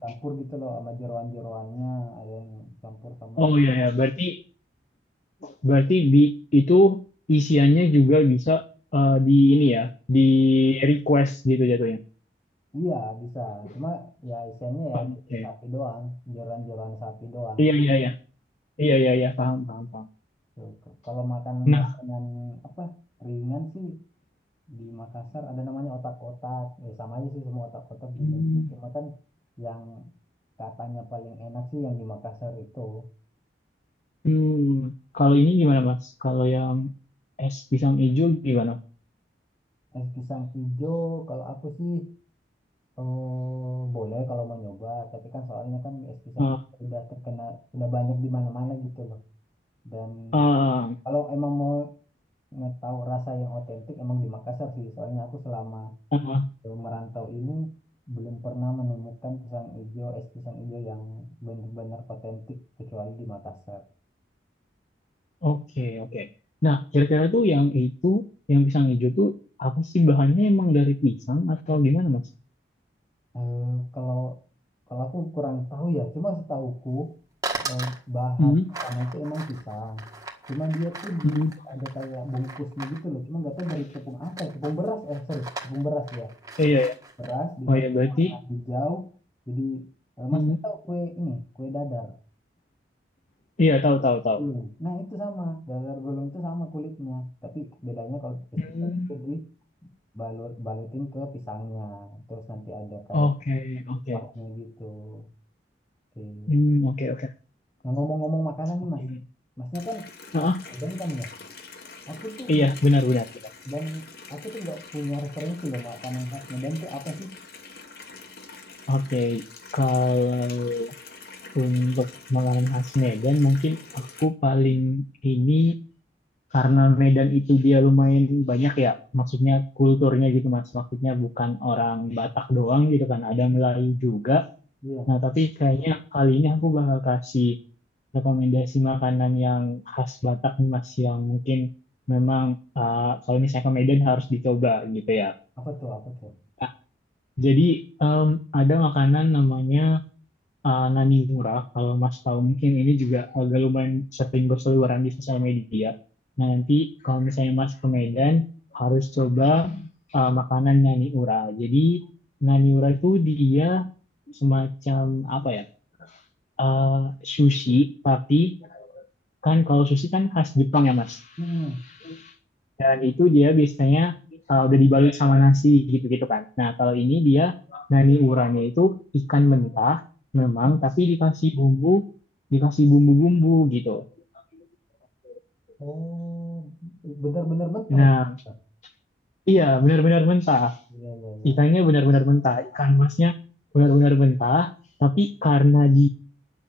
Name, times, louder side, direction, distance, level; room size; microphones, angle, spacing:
voice 1, 0.0-3.5 12.7-17.7 20.6-24.0 24.7-28.4 28.7-29.2 29.6-30.1 30.6-33.1 39.9-42.1 43.0-46.5 46.8-49.2 49.8-50.5 51.0-51.9 52.5-56.0 56.6-57.7 58.1-63.9 73.3-74.4 74.9-77.2 77.6-78.5 78.8-80.1 80.5-81.4 81.6-86.4 87.2-89.1 89.5-89.9 90.2-92.2 94.4-99.5 100.1-103.3 104.1-105.3 106.2-106.5 107.8-109.1 109.6-110.1 110.4-111.3 112.1-112.6 113.7-117.4 134.8-135.1 145.6-146.4 171.4-171.8 185.8-188.1 188.5-188.6 190.9-191.6, left 1 dB, 15° left, 0.9 m, -32 dB
voice 2, 3.4-4.4 5.4-7.0 7.3-8.6 8.9-12.0 15.0-15.5 17.6-18.2 18.8-20.1 21.7-21.9 28.2-28.7 34.2-36.9 37.4-38.8 46.4-46.6 50.3-51.0 56.1-56.5 65.4-66.3 66.6-68.2 68.5-69.3 69.6-72.2 78.4-78.6 81.2-81.5 86.6-87.0 87.7-88.4 90.3-90.6 93.6-94.4 98.6-99.1 103.1-104.2 106.5-107.3 110.3-110.6 112.5-113.3 118.9-119.4 119.7-120.9 121.5-125.8 126.5-134.5 135.1-137.6 138.1-141.7 142.1-145.3 146.6-146.7 147.4-150.0 150.6-156.0 156.4-162.0 162.4-163.9 164.4-165.6 166.1-166.2 166.6-169.0 169.4-171.4 172.1-172.3 172.8-174.2 174.5-180.0 180.3-182.0 182.5-184.0 184.5-184.6 185.3-185.4 187.9-188.3 189.5-190.8 191.4-193.4 193.7-194.7 195.0-196.1, left 2 dB, 40° left, 0.6 m, -21 dB
sound 1, 77.4-78.0 78.7-83.0 83.6-84.0 84.2-84.7 85.1-87.3, right 3 dB, 20° right, 1.7 m, -37 dB
Water tap faucet, 109.7-124.2, left 4 dB, 55° left, 2.1 m, -45 dB
10.5 x 7.3 x 8.5 m
head